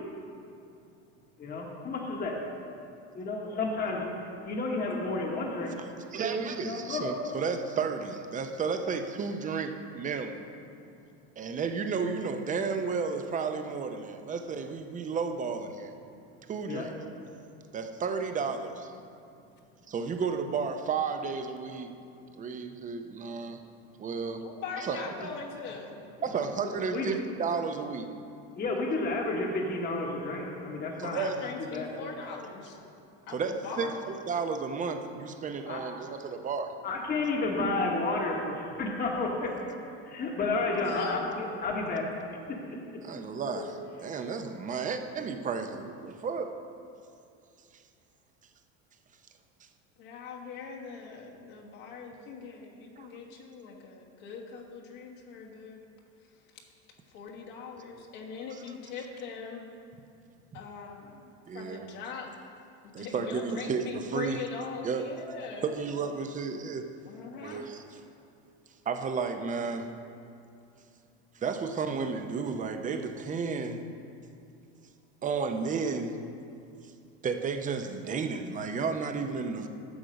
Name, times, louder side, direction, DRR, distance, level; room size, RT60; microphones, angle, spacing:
voice 1, 1.4-2.5 3.1-5.7 6.6-7.3 16.7-16.9 26.2-26.3 26.9-27.1 28.6-32.0 33.8-33.9 35.6-35.8 36.8-39.7 40.0-42.0 42.3-43.0 43.5-43.6 44.0-44.2, left 3 dB, 30° left, -1 dB, 1.2 m, -32 dB
voice 2, 6.1-10.4 11.4-15.9 16.5-16.9 17.7-18.9 19.9-21.9 22.4-23.6 24.0-24.4 24.8-25.3 26.2-28.1 31.0-31.4 33.3-36.8 43.0-46.6 53.0-53.1 58.5-58.6 61.5-61.9 62.9-64.4 64.8-65.0 65.6-66.9 67.3-68.0 68.9-69.9 71.3-73.8 75.2-76.2 77.2-79.7, right 5 dB, 25° right, 7 dB, 0.6 m, -32 dB
voice 3, 24.4-26.0 31.1-32.8 33.3-34.0 40.7-41.2 50.0-55.8 56.5-56.6 57.1-59.8 60.5-62.3 62.8-65.7 67.0-67.7, left 5 dB, 65° left, -1 dB, 1.5 m, -41 dB
8.8 x 6.4 x 5.2 m, 2.5 s
supercardioid pair, 115°, 32 cm